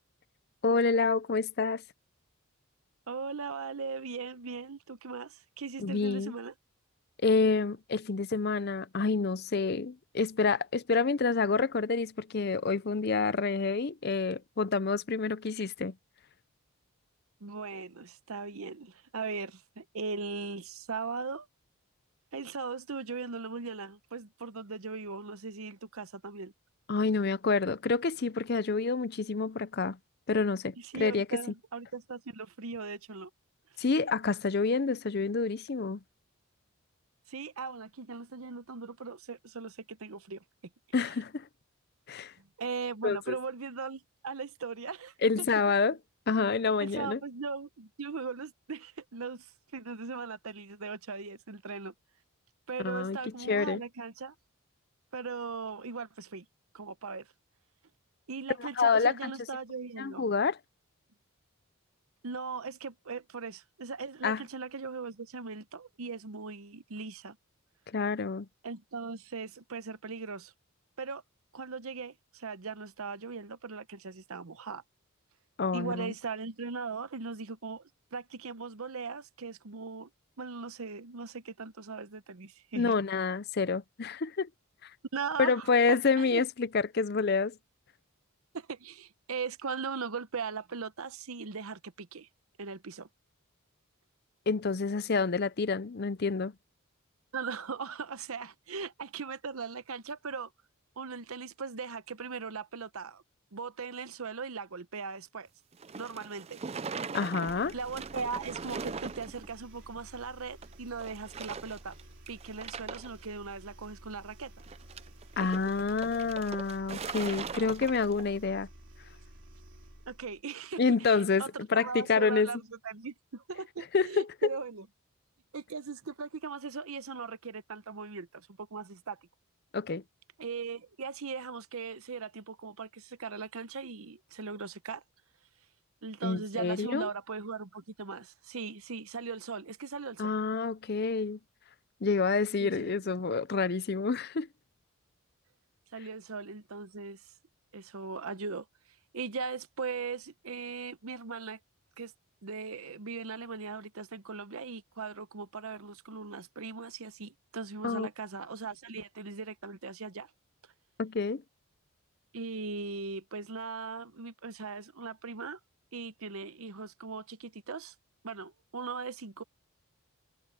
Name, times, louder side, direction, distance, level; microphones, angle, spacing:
voice 1, 0.6-1.8 5.8-6.3 7.2-15.9 26.9-30.0 30.3-31.4 33.8-36.0 40.9-41.5 42.1-42.3 43.0-43.4 45.2-46.0 46.3-47.2 52.8-53.2 53.5-53.8 58.6-59.3 60.0-60.6 64.2-64.4 67.9-68.5 75.6-76.1 82.8-84.5 84.8-84.9 85.4-87.6 94.5-96.5 107.1-107.7 115.4-118.7 120.8-121.4 121.7-122.5 123.9-124.3 129.7-130.0 136.2-137.1 140.2-141.4 142.0-144.5 157.8-158.1 161.0-161.4, left 4 dB, 45° left, 0.5 m, -28 dB
voice 2, 3.1-6.5 17.4-21.5 22.3-26.5 30.8-33.3 37.3-40.4 41.0-41.1 42.6-45.1 46.8-51.9 52.7-54.3 55.1-56.4 56.7-57.3 58.3-60.2 62.2-67.4 68.6-70.5 71.0-71.2 71.5-74.8 75.7-77.8 78.1-80.1 80.4-83.0 85.1-86.4 88.5-92.3 92.6-93.1 97.3-100.5 101.0-103.2 103.5-105.5 106.0-106.6 107.7-111.9 112.3-114.5 115.4-115.5 120.1-124.9 125.5-129.2 130.4-135.0 136.0-140.3 142.6-142.7 145.9-147.2 147.7-148.6 149.1-151.6 152.0-152.1 152.4-160.3 162.3-165.6 165.9-167.9 168.2-169.4, right 5 dB, 75° right, 0.8 m, -39 dB
sound 1, 105.7-109.5 109.8-109.9 110.6-110.7 111.0-112.0 112.3-113.2 114.6-118.4, right 5 dB, 30° right, 0.4 m, -40 dB
sound 2, 107.4-120.4, right 1 dB, 55° right, 4.2 m, -53 dB
head